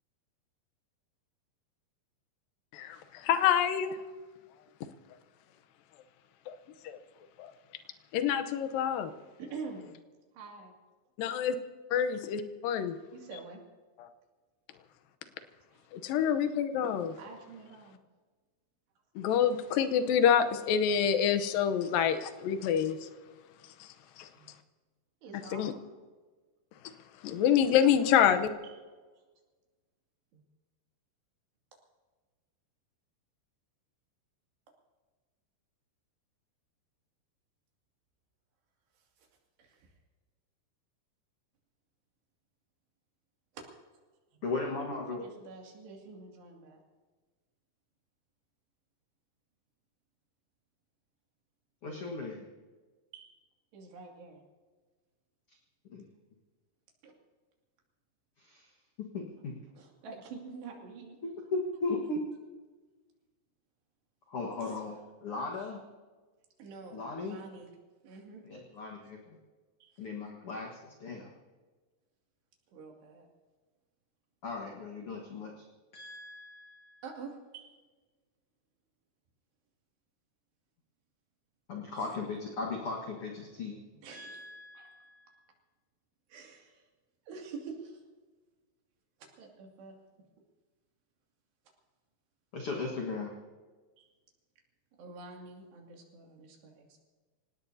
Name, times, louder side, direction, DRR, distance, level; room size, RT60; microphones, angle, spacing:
voice 1, 2.7-4.0 6.5-6.6 6.9-7.0 7.4-7.5 8.1-9.1 11.2-11.6 11.9-13.0 14.0-14.1 15.9-17.1 19.2-23.0 24.2-24.3 25.5-25.7 27.2-28.5, left 8 dB, 75° left, 9 dB, 2.2 m, -27 dB
voice 2, 9.4-9.9 10.3-10.7 11.3-11.4 13.1-13.6 15.7-15.8 17.1-18.0 24.4-24.5 25.2-25.7 28.6-28.7 30.3-30.4 39.6-39.9 45.1-46.8 53.1-53.3 53.7-54.4 57.0-57.1 59.8-61.2 64.7-64.8 66.6-67.7 68.0-68.4 69.8-69.9 72.7-73.3 77.0-77.7 84.0-84.4 84.7-84.9 86.3-86.8 87.3-88.0 89.4-90.0 94.0-94.1 95.0-97.0, right 4 dB, 80° right, 0 dB, 4.6 m, -46 dB
voice 3, 44.4-45.3 51.8-52.5 55.5-55.6 55.9-56.1 58.4-58.7 59.0-59.6 61.2-62.2 64.3-65.8 66.9-67.4 68.4-69.4 70.0-71.3 74.4-75.6 75.9-77.0 81.7-83.8 84.1-85.3 92.5-93.3, left 3 dB, 55° left, 0 dB, 1.6 m, -37 dB
26.5 x 18.5 x 2.8 m, 1.3 s
omnidirectional pair, 4.8 m